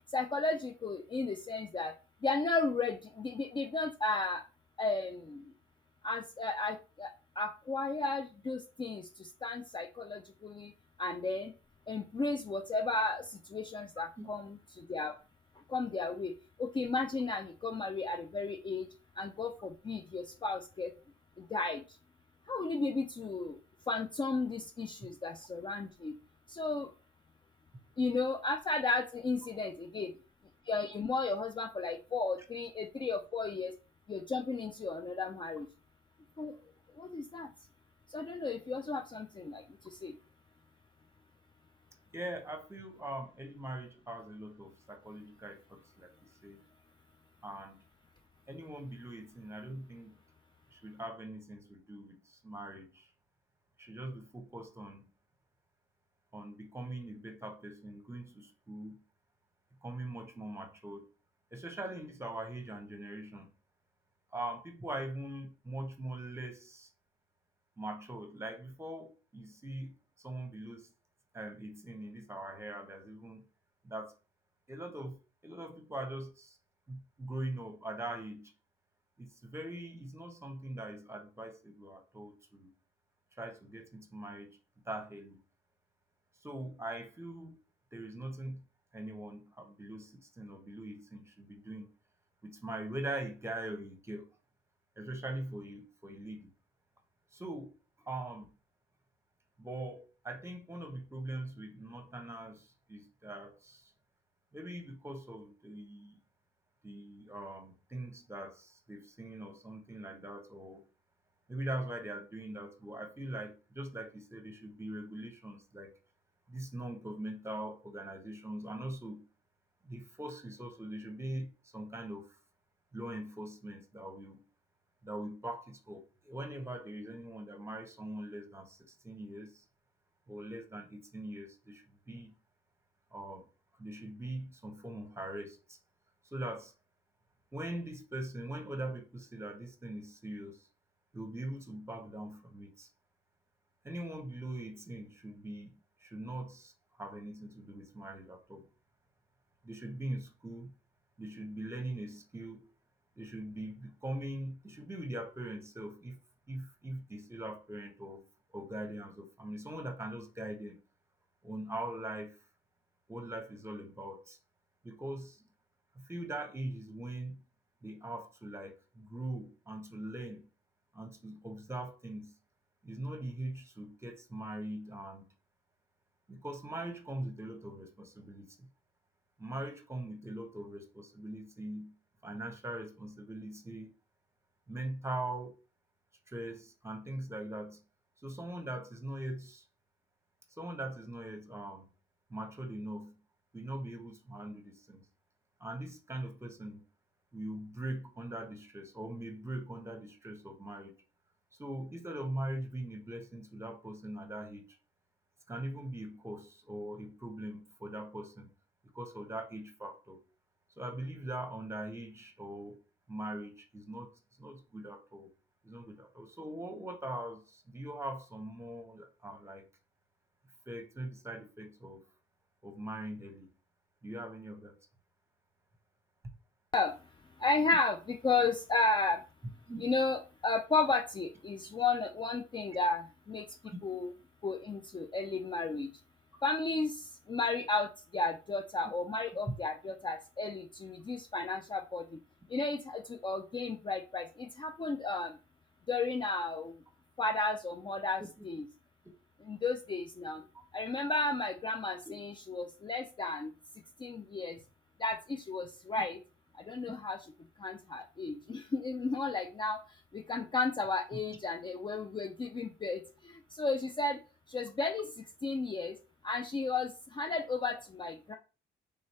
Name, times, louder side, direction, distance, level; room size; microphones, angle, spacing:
voice 1, 0.1-1.9 2.2-4.4 4.8-5.4 6.0-7.1 7.4-10.7 11.0-11.5 11.9-15.1 15.7-16.3 16.6-18.9 19.2-20.9 21.4-21.8 22.5-23.6 23.9-26.1 26.5-26.9 28.0-30.1 30.7-33.7 34.1-35.7 36.4-36.6 37.0-37.5 38.1-40.2 226.7-227.0 227.4-229.2 229.8-234.1 234.4-235.9 236.4-242.2 242.5-245.3 245.9-246.8 247.2-248.7 249.4-250.5 250.7-253.5 254.0-254.6 255.0-256.2 256.5-257.2 257.6-259.8 260.1-264.2 264.5-265.1 265.4-266.0 266.2-268.4, left 3 dB, 25° left, 0.5 m, -34 dB
voice 2, 42.1-46.6 47.4-47.8 48.5-50.1 50.7-53.1 53.8-55.1 56.3-59.0 59.8-61.0 61.5-63.5 64.3-66.9 67.8-70.9 71.3-73.4 73.8-74.1 74.7-75.2 75.4-76.6 76.9-78.5 79.2-82.7 83.4-84.6 84.8-85.4 86.4-87.6 87.9-88.6 88.9-91.9 92.4-94.3 95.0-96.5 97.3-98.5 99.6-103.9 104.5-106.2 106.8-110.8 111.5-116.0 116.5-119.2 119.8-122.4 122.9-124.4 125.0-129.6 130.3-132.3 133.1-133.4 133.8-135.8 136.2-136.7 137.5-140.7 141.1-142.9 143.8-148.7 149.6-150.7 151.2-152.7 153.2-156.2 156.5-158.2 158.5-160.8 161.4-162.4 163.1-164.4 164.8-165.4 165.9-167.4 167.8-170.5 170.9-172.3 172.8-175.3 176.3-178.7 179.4-181.9 182.2-183.9 184.7-185.5 186.3-187.8 188.2-189.6 190.5-191.9 192.3-193.2 193.5-195.1 195.6-196.8 197.3-200.9 201.5-204.8 205.5-208.5 208.9-210.2 210.8-212.8 213.1-214.1 214.4-215.3 215.6-219.7 220.7-222.0 222.6-223.5 224.0-224.8 229.7-229.8 233.6-233.8 248.2-248.5 250.5-250.6 252.1-252.2 261.1-261.4, right 1 dB, 15° right, 1.0 m, -42 dB
3.7 x 3.1 x 4.2 m
cardioid pair, 90°, 20 cm